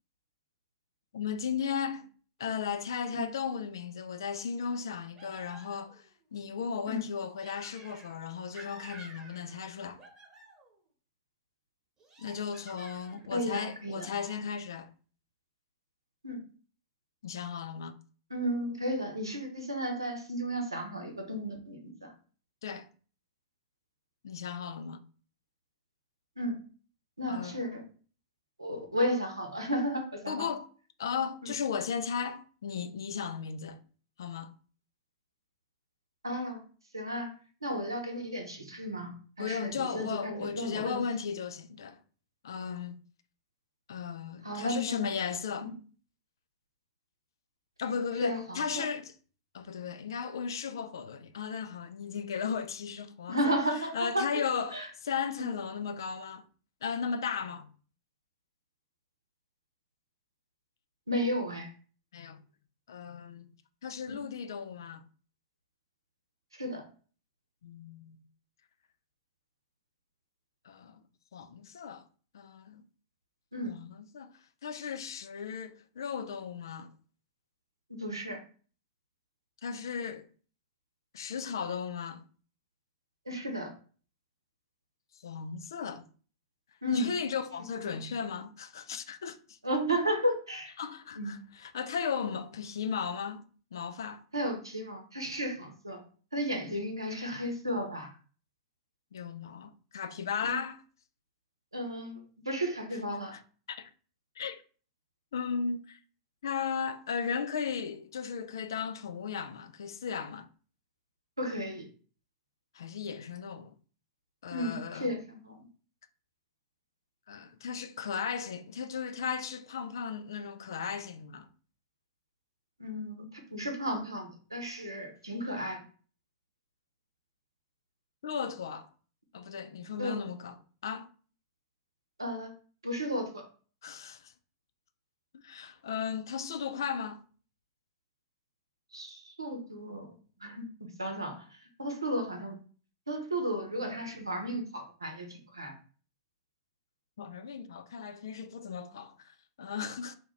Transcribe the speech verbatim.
我们今天呃来猜一猜动物的名字，我在心中想一个，然后你问我问题，我回答是或否，然后最终看你能不能猜出来。那就从我可以的，猜，可以的。我猜先开始。嗯你想好了吗？嗯，可以的。你是不是现在在心中要想好一个动物的名字？对，你想好了吗？嗯，那呃，是我我也想好了，我想好了。不不，呃，就是嗯我先猜你你想的名字，好吗？啊，行啊，那我要给你一点提示吗？还不用，就是你现在就开我我直始问接问问我问题？题就行。对，嗯呃，好，它是什么那你问。颜色？嗯，啊，不不不是对，它是，黄色。啊，不对不对，应该问是或否的问题啊。那好，你已经给了我提示，黄色。呃，它有三层楼那么高吗？呃，那么大吗？没有哎。没有。嗯、它是陆嗯，地动物吗？是的。嗯，呃，黄色，嗯、嗯，黄色，它是食肉动物吗？不是。它是食草动物吗？是的。黄色，你确定嗯，这个黄色准是的。确吗？嗯，啊，它有毛皮毛吗？毛发它有皮毛，它是黄色，它的眼睛应该是黑色吧？有毛，卡皮巴嗯拉。嗯，不是卡皮巴拉。嗯，它呃人可以就是可以当宠物养吗？可以饲养吗？不可以。还是野生动物？嗯，是野呃生动物。呃，它是可爱型，它就是它是胖胖那种可爱型吗？嗯，它不是胖胖的，但是挺可爱的。骆驼啊，哦不对，你说没有那么呃高啊？呃，不是骆驼。嗯，它速度快吗？速度，我想想，它的速度好像，它的速度，如果它是玩命跑的话，也挺快的。往着命跑，看来平时不怎么跑。嗯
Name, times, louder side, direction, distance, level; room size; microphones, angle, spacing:
voice 1, 1.1-2.1 2.4-6.0 6.3-10.0 12.2-14.9 17.2-18.0 22.6-22.9 24.2-25.0 27.3-27.6 30.3-30.7 31.0-33.8 34.2-34.5 39.4-42.0 42.4-43.0 43.9-45.7 47.8-49.1 49.5-53.6 53.9-56.4 56.8-57.7 62.1-62.4 62.9-63.5 63.8-65.0 67.6-68.2 70.6-71.0 71.3-72.0 72.3-72.8 73.7-74.3 74.6-76.9 79.6-80.3 81.1-82.2 85.2-86.0 86.9-89.6 90.8-93.4 93.7-94.2 99.1-100.8 103.7-103.9 104.4-104.6 105.3-106.0 106.4-110.5 112.7-113.7 114.4-115.1 117.3-121.5 128.2-128.9 129.3-130.5 130.8-131.1 133.8-134.3 135.4-137.2 147.2-150.1, left 6 dB, 70° left, 0.3 m, -36 dB
sound 1, 5.1-6.1 7.4-8.2 8.5-9.7 10.0-10.8 12.0-13.3 13.9-14.4, right 3 dB, 25° right, 1.1 m, -52 dB
voice 2, 13.3-14.1 16.2-16.4 18.3-22.1 26.4-26.6 27.2-27.8 28.6-30.5 31.4-31.5 36.2-36.6 36.9-37.3 37.6-41.0 44.4-45.1 45.6-45.7 48.2-48.9 53.3-54.3 54.7-54.9 55.4-55.5 61.1-61.7 64.1-64.2 66.5-66.8 73.5-73.7 78.0-78.4 83.3-83.7 86.8-87.1 89.6-90.7 91.2-91.5 94.3-96.0 96.3-98.1 100.4-100.6 101.7-103.3 111.4-111.9 114.5-115.7 122.8-125.8 130.0-130.2 132.2-132.5 132.8-133.5 138.9-140.1 140.4-142.6 143.1-145.7, equal, 90° right, 0.7 m, -34 dB
2.8 x 2.3 x 3.1 m
figure-of-eight pair, 95°, 2 cm